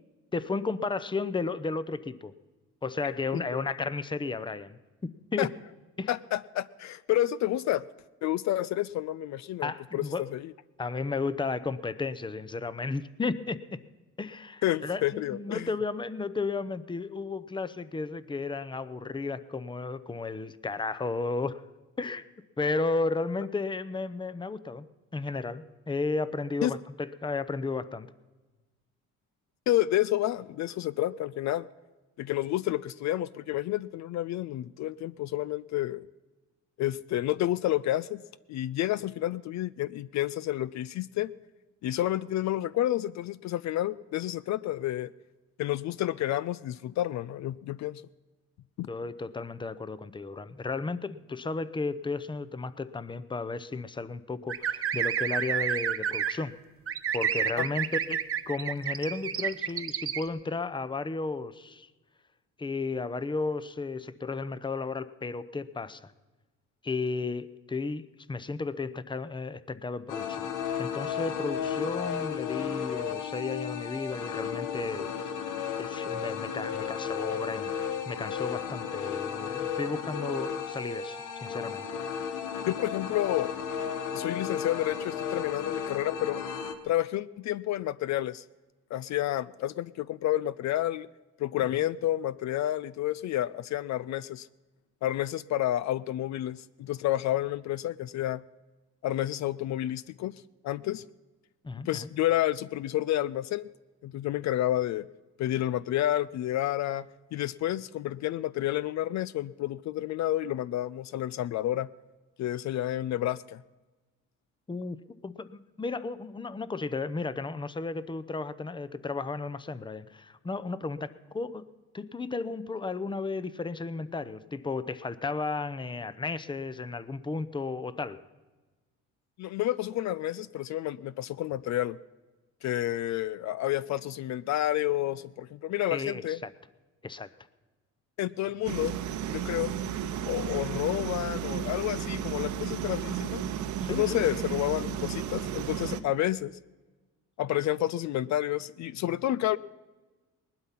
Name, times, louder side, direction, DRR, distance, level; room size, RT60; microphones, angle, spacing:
voice 1, 0.3-2.3 2.8-4.8 5.3-5.5 6.0-6.1 9.6-10.3 10.8-13.8 14.2-21.6 22.0-22.2 22.6-24.9 25.1-28.1 48.9-56.5 57.1-61.9 62.6-66.1 66.8-70.5 70.8-75.3 75.8-81.9 91.7-91.8 101.6-102.1 114.7-121.7 121.9-128.2 135.9-136.5 137.0-137.3 143.8-144.3, left 3 dB, 15° left, 14 dB, 0.7 m, -34 dB
voice 2, 6.1-7.8 8.2-10.0 10.3-10.5 14.6-15.7 26.6-26.7 29.7-31.7 32.2-36.1 36.8-38.2 38.5-41.3 41.8-45.1 45.6-48.0 48.8-48.9 57.6-57.7 82.7-83.5 84.1-86.4 86.8-88.4 88.9-91.1 91.4-94.5 95.0-98.4 99.0-101.0 101.8-103.7 104.0-105.1 105.4-107.1 107.3-111.9 112.4-113.6 129.4-132.0 132.6-136.4 138.2-139.1 139.3-139.7 140.2-143.4 143.9-146.6 147.4-149.6, left 13 dB, 65° left, 18 dB, 0.4 m, -30 dB
sound 1, 54.5-56.4 56.9-60.2, right 8 dB, 45° right, 1.0 m, -29 dB
sound 2, 70.1-86.7, left 7 dB, 85° left, 1.3 m, -34 dB
sound 3, 138.7-146.0, right 9 dB, 70° right, 1.0 m, -33 dB
19.5 x 12.0 x 5.7 m, 1.2 s
cardioid pair, 90°, 30 cm